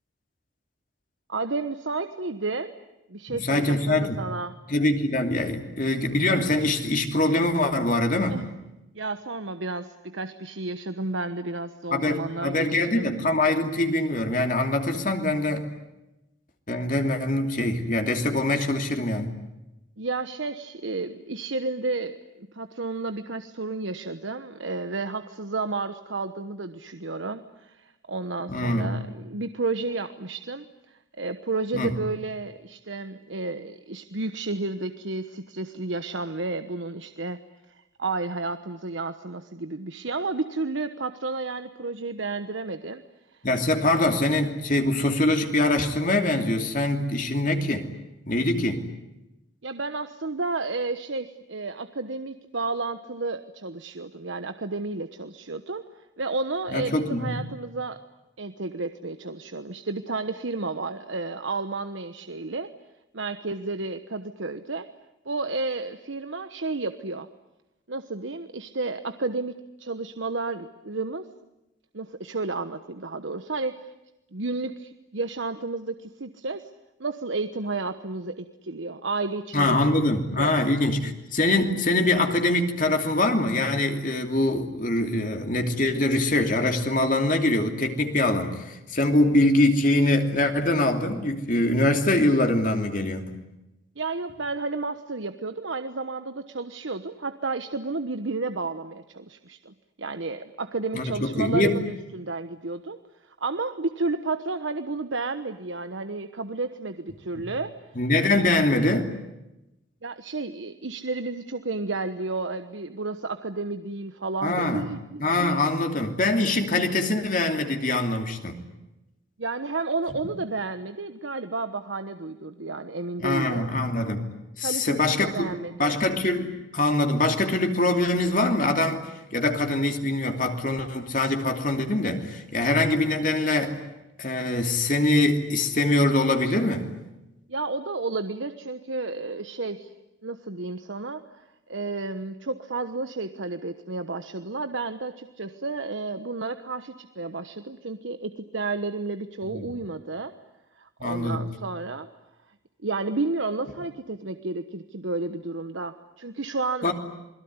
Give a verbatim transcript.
Adem müsait miydin? Bir şey Müsaitim, soracaktım da müsaitim. sana. Tabii ki ben ya, e, biliyorum sen iş, iş problemi var bu arada, değil mi? Ya sorma biraz birkaç bir şey yaşadım ben de biraz zor Haber zamanlar haber geldi geçiriyorum. de tam ayrıntıyı bilmiyorum. Yani anlatırsan ben de ben de memnun şey yani destek olmaya çalışırım yani. Ya şey e, iş yerinde patronumla birkaç sorun yaşadım e, ve haksızlığa maruz kaldığımı da düşünüyorum. Ondan sonra Hmm. bir proje yapmıştım. E, projede Hmm. böyle işte e, iş büyük şehirdeki stresli yaşam ve bunun işte aile hayatımıza yansıması gibi bir şey ama bir türlü patrona yani projeyi beğendiremedim. Ya sen, pardon, senin şey bu sosyolojik bir araştırmaya benziyor. Sen işin ne ki? Neydi ki? Ya ben aslında e, şey e, akademik bağlantılı çalışıyordum. Yani akademiyle çalışıyordum ve onu Ya e, çok bizim hayatımıza entegre etmeye çalışıyordum. İşte bir tane firma var, e, Alman menşeli, merkezleri Kadıköy'de. Bu e, firma şey yapıyor. Nasıl diyeyim? İşte akademik çalışmalarımız nasıl şöyle anlatayım daha doğrusu. Hani günlük yaşantımızdaki stres nasıl eğitim hayatımızı etkiliyor? Aile Ha, içindeki anladım. Ha, stres. ilginç. Senin senin bir akademik tarafın var mı? Yani e, bu e, neticede research, araştırma alanına giriyor. Bu teknik bir alan. Sen bu bilgi şeyini nereden aldın? Yük- e, Üniversite yıllarından mı geliyor? Ya yok ben hani master yapıyordum aynı zamanda da çalışıyordum. Hatta işte bunu birbirine bağlamaya çalışmıştım. Yani akademik Ha, çok iyi. çalışmalarımın Niye? üstünden gidiyordum. Ama bir türlü patron hani bunu beğenmedi yani hani kabul etmedi bir türlü. Neden beğenmedi? Ya şey işlerimizi çok engelliyor. e, Bir, burası akademi değil falan Ha, dedi. ha, anladım. Ben işin kalitesini beğenmedi diye anlamıştım. Yani hem onu onu da beğenmedi. Galiba bahane duydurdu yani emin Ha, değilim. anladım. Se- Kalitesini Başka de beğenmedi. başka tür anladım. Başka türlü probleminiz var mı? Adam ya da kadın neyse bilmiyorum. Patronun sadece patron dedim de ya herhangi bir nedenle e, seni istemiyor da olabilir mi? Ya o da olabilir çünkü e, şey nasıl diyeyim sana e, çok fazla şey talep etmeye başladılar. Ben de açıkçası e, bunlara karşı çıkmaya başladım. Çünkü etik değerlerimle birçoğu uymadı. Ondan Anladım. sonra yani bilmiyorum nasıl hareket etmek gerekir ki böyle bir durumda. Çünkü şu an Bak.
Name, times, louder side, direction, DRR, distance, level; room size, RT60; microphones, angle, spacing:
voice 1, 1.3-2.7 3.1-4.6 8.3-8.5 8.9-13.1 20.0-37.4 37.7-43.0 43.3-43.4 49.6-55.8 56.2-58.0 58.4-62.7 63.1-64.9 65.2-67.3 67.9-69.5 69.8-71.2 71.9-73.9 74.3-76.7 77.0-80.0 80.4-80.5 94.0-103.0 103.4-107.7 110.0-115.2 119.4-123.7 124.6-126.0 137.5-139.9 140.2-150.3 150.8-152.1 152.8-156.9, right 3 dB, 75° right, 9 dB, 1.2 m, -31 dB
voice 2, 3.4-4.2 4.7-8.4 11.9-15.6 16.7-19.3 28.5-28.9 31.7-31.9 43.4-47.9 48.3-48.8 56.7-57.4 79.5-93.4 100.9-101.8 107.3-107.5 108.0-109.1 114.4-114.9 115.2-118.6 123.2-124.2 124.6-125.5 125.8-133.8 134.2-136.9 149.5-149.7 151.0-151.4 156.8-156.9, left 2 dB, 40° left, 5 dB, 3.0 m, -23 dB
28.0 x 21.5 x 9.7 m, 0.94 s
head